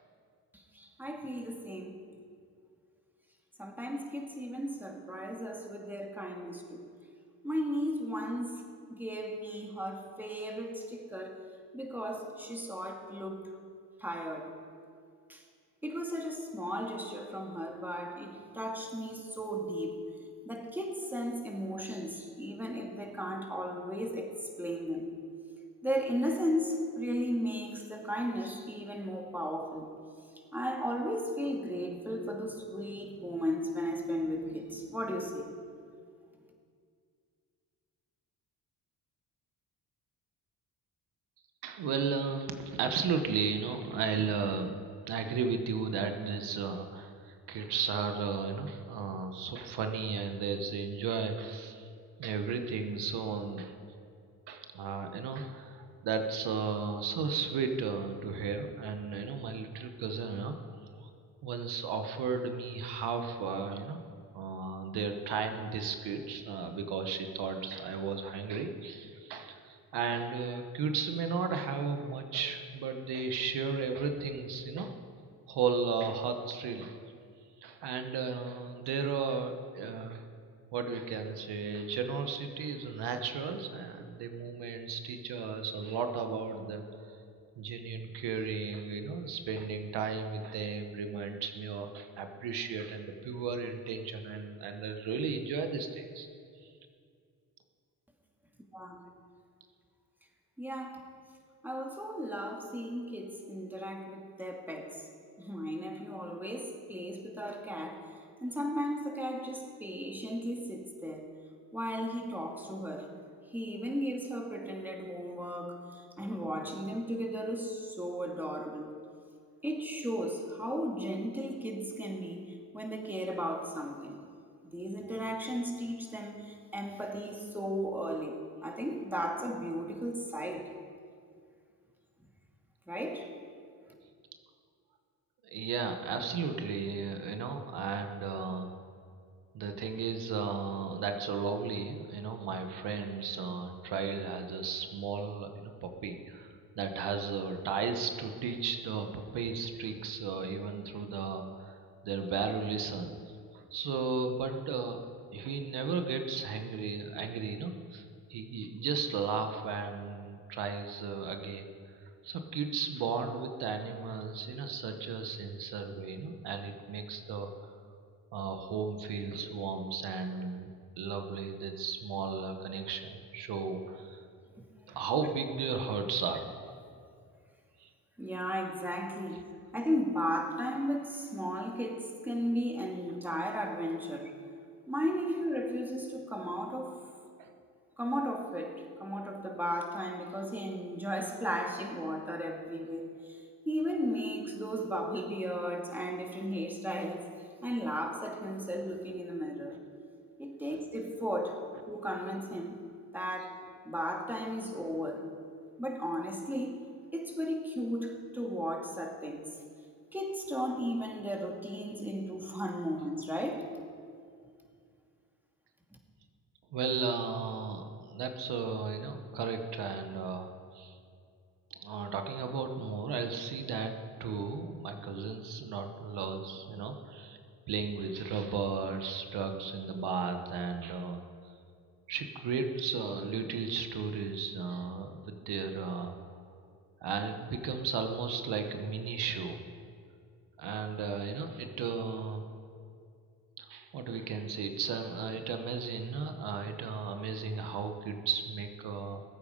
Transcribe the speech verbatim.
I feel the same. Sometimes kids even surprise us with their kindness too. My niece once gave me her favorite sticker because she saw it looked tired. It was such a small gesture from her, but it touched me so deep that kids sense emotions even if they can't always explain them. Their innocence really makes the kindness even more powerful. I always feel grateful for the sweet moments when I spend with kids. What do you say? Well, um, absolutely. You know, I'll uh, agree with you that these uh, kids are, uh, you know, uh, so funny and they enjoy everything. So, um, uh, you know, that's uh, so sweet uh, to hear. And you know, my little cousin uh, once offered me half, uh, you know, uh, their tiny biscuits uh, because she thought I was hungry. And uh, kids may not have much, but they share everything, you know, whole uh, hearts really. And uh, their uh, uh, what we can say generosity is natural, and the movements teach us a lot about the genuine caring. You know, spending time with them reminds me of appreciate and the pure intention, and and I really enjoy these things. Yeah. Yeah, I also love seeing kids interact with their pets. My nephew always plays with our cat, and sometimes the cat just patiently sits there while he talks to her. He even gives her pretended homework, and watching them together is so adorable. It shows how gentle kids can be when they care about something. These interactions teach them empathy so early. I think that's a beautiful sight, right? Yeah, absolutely. uh, You know, and uh, the thing is, uh, that's so lovely. You know, my friend's uh, child has a small, you know, puppy that has uh, ties to teach the puppies tricks uh, even through the their barely listen. So, but uh, he never gets angry. Angry, you know, he, he just laugh and tries uh, again. So kids bond with animals in a such a sincere way, you know, and it makes the uh, home feels warm and lovely. That small uh, connection show how big their hearts are. Yeah, exactly. I think bath time with small kids can be entire adventure. My nephew refuses to come out of come out of it, come out of the bath time because he enjoys splashing water everywhere. He even makes those bubble beards and different hairstyles and laughs at himself looking in the mirror. It takes effort to convince him that bath time is over. But honestly, it's very cute to watch such things. Kids turn even their routines into fun moments, right? Well, uh, that's uh, you know correct. And uh, uh, talking about more, I'll see that too. My cousins not loves, you know, playing with rubbers, drugs in the bath, and uh, she creates uh, little stories uh, with their, uh, and it becomes almost like a mini show. And uh, you know, it uh, what we can say, it's um, uh, it amazing, uh, it uh, amazing how kids make. Uh,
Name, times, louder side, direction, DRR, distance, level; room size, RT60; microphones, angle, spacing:
voice 1, 0.5-2.0 3.6-6.8 7.4-8.6 8.9-11.4 11.7-13.4 14.0-14.5 15.3-15.4 15.8-20.0 20.5-25.1 25.8-29.9 30.5-35.5 98.7-99.0 100.6-101.0 101.6-105.0 105.4-108.1 108.4-111.3 111.7-113.1 113.5-118.9 119.6-124.2 124.6-130.7 132.9-133.3 174.6-174.7 178.2-179.5 179.7-184.3 184.9-187.0 188.0-193.4 193.7-197.2 197.6-199.8 200.4-201.6 201.9-202.8 203.1-203.6 203.8-205.3 205.8-206.8 207.1-209.5 210.1-213.7, equal, 5° right, 1 dB, 2.5 m, -35 dB
voice 2, 41.6-44.7 45.0-51.9 52.2-53.9 54.5-60.6 61.0-61.1 61.4-64.0 64.3-74.9 75.5-77.0 77.6-80.2 80.7-87.2 87.6-96.3 135.5-138.8 139.5-153.1 153.5-155.0 155.3-161.6 162.2-167.5 168.3-174.3 174.9-176.4 177.8-177.9 187.4-187.6 199.7-199.8 216.7-221.0 221.8-227.4 227.7-231.2 232.1-236.2 237.0-239.6 240.6-242.4 243.6-249.2, right 5 dB, 75° right, 7 dB, 1.2 m, -35 dB
20.5 x 8.5 x 5.3 m, 2.3 s
supercardioid pair, 65°, 40 cm